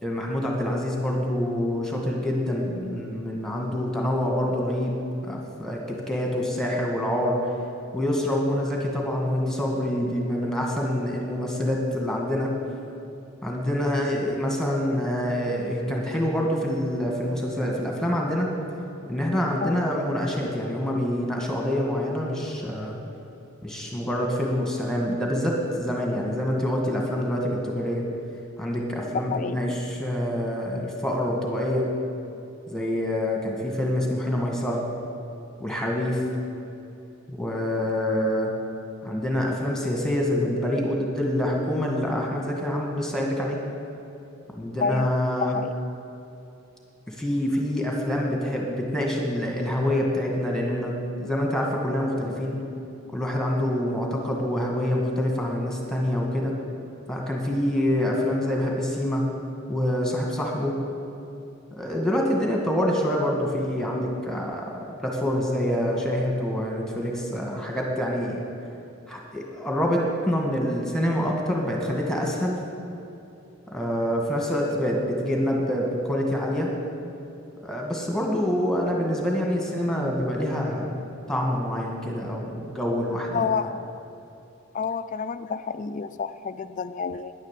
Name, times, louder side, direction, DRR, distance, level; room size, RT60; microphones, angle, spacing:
voice 1, 0.0-5.0 5.2-7.5 7.9-12.5 13.4-18.5 19.1-23.0 23.6-28.0 28.6-31.9 32.7-34.8 35.6-36.2 37.3-38.5 39.0-43.6 44.6-45.6 47.1-50.9 51.2-52.6 53.1-56.6 57.1-59.2 59.7-60.8 61.8-68.4 69.1-72.6 73.7-76.7 77.6-80.9 81.3-83.5, left 1 dB, 5° left, -1 dB, 1.8 m, -26 dB
voice 2, 29.3-29.8 44.8-45.1 45.5-45.7 83.3-83.8 84.7-87.3, left 5 dB, 40° left, 11 dB, 0.4 m, -29 dB
10.5 x 10.0 x 7.5 m, 2.9 s
head